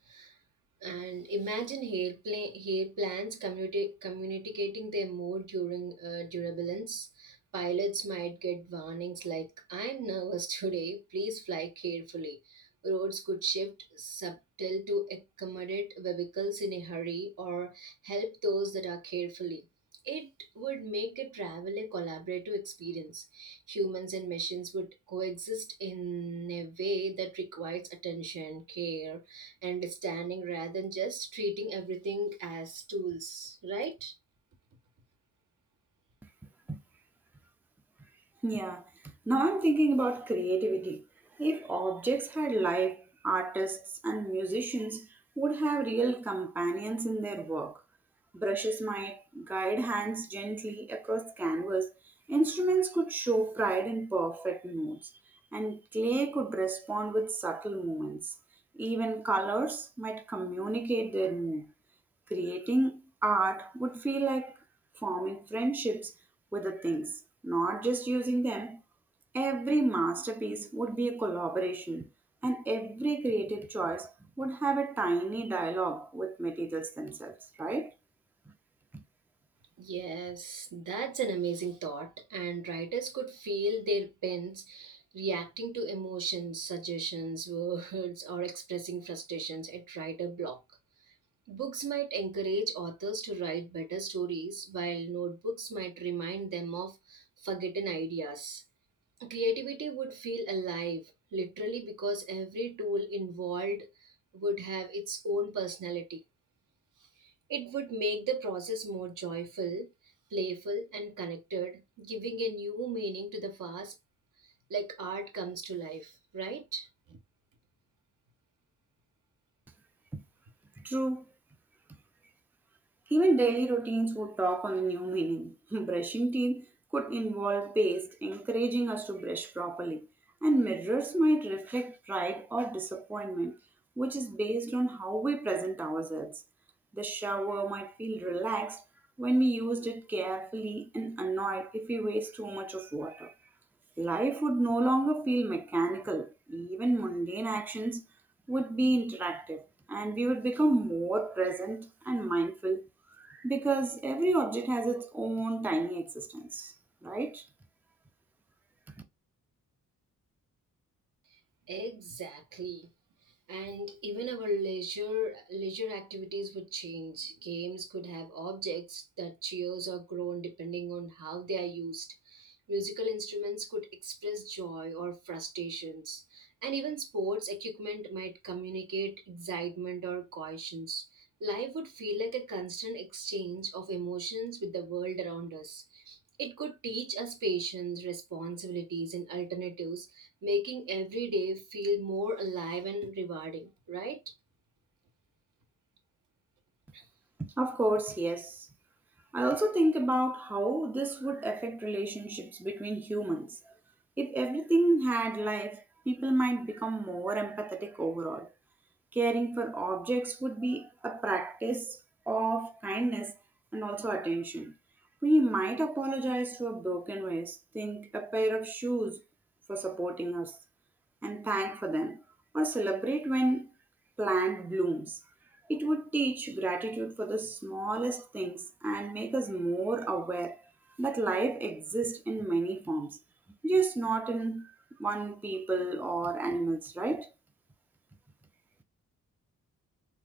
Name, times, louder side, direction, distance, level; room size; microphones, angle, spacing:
voice 1, 0.8-19.6 20.0-20.3 20.5-34.1 79.8-90.6 91.5-98.6 99.2-106.2 107.2-109.9 110.3-113.9 114.7-117.2 161.7-162.9 163.5-194.2 196.9-197.0, right 2 dB, 65° right, 1.0 m, -35 dB
voice 2, 38.4-38.9 39.3-41.0 41.4-47.8 48.3-51.9 52.3-55.1 55.5-58.3 58.8-61.7 62.3-64.6 65.0-66.1 66.5-68.8 69.3-72.1 72.4-74.1 74.4-77.9 120.1-120.2 120.8-121.2 123.1-126.7 126.9-130.1 130.4-133.5 134.0-136.4 136.9-138.8 139.2-143.3 144.0-148.0 148.5-152.9 153.2-156.7 157.0-157.5 197.4-198.7 199.3-203.7 204.2-208.5 209.1-212.0 212.3-213.4 213.7-214.7 215.2-219.2 219.7-220.6 221.2-222.2 222.5-223.7 224.2-225.2 225.7-230.6 231.0-233.2 233.6-234.7 235.0-237.3, right 2 dB, 5° right, 0.5 m, -31 dB
4.2 x 2.7 x 2.4 m
cardioid pair, 75°, 34 cm